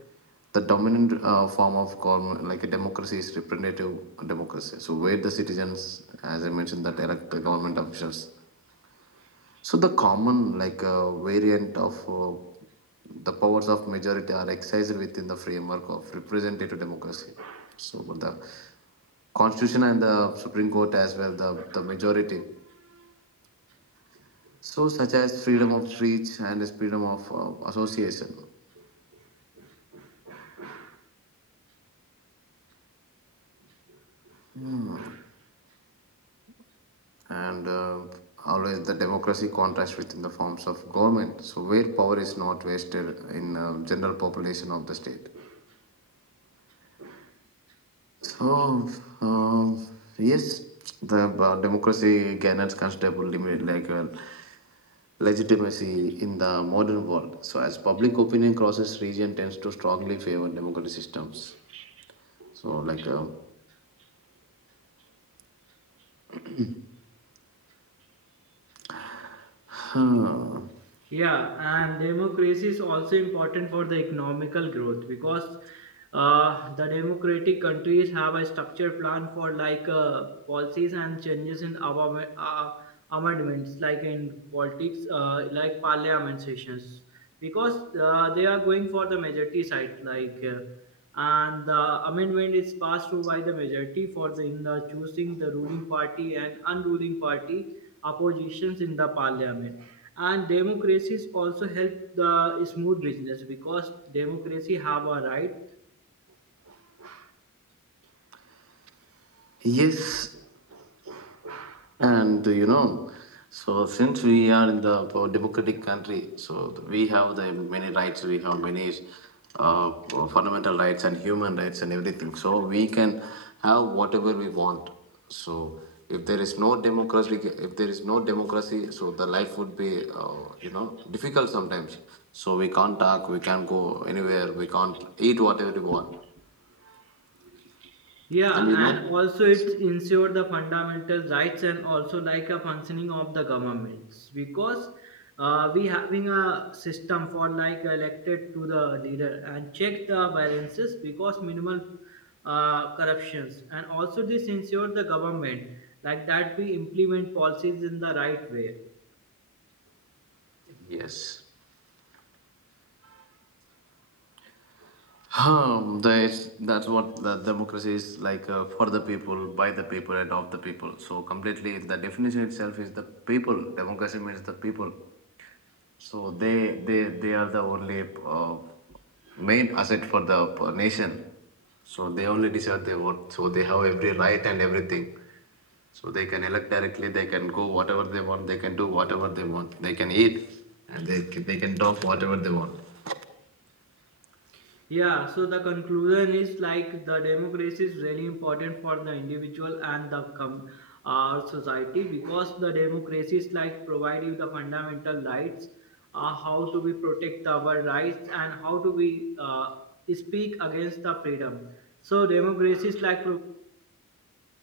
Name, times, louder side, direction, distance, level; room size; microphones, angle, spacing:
voice 1, 0.5-8.3 9.6-12.4 13.1-17.2 17.8-18.7 19.3-22.4 24.6-28.4 34.6-35.1 37.3-38.1 38.4-45.2 48.2-49.9 50.2-50.6 51.0-54.5 55.2-61.9 62.6-63.3 66.3-66.7 68.9-70.7 109.6-110.3 112.0-119.2 119.5-124.8 125.3-125.8 126.1-132.0 132.3-136.0 138.6-139.0 160.8-161.4 165.3-174.9 175.4-175.5 176.0-178.6 179.4-181.2 181.9-185.1 186.0-190.4 190.9-192.7 193.1-193.2 206.1-206.2, right 2 dB, 65° right, 2.1 m, -25 dB
voice 2, 17.4-17.7 21.6-21.7 25.5-25.7 29.6-29.7 29.9-30.9 34.9-35.2 45.3-45.6 47.0-47.3 48.2-48.4 49.3-49.4 62.4-62.5 71.1-86.9 87.4-90.6 91.1-97.6 98.0-105.5 106.7-107.3 110.7-111.8 117.8-117.9 134.3-134.4 135.9-136.0 138.3-151.9 152.1-155.7 156.0-158.7 179.3-179.4 194.9-205.5 206.1-209.8 210.1-211.6 212.0-213.4, right 3 dB, 90° right, 1.9 m, -27 dB
29.0 x 16.5 x 9.2 m
head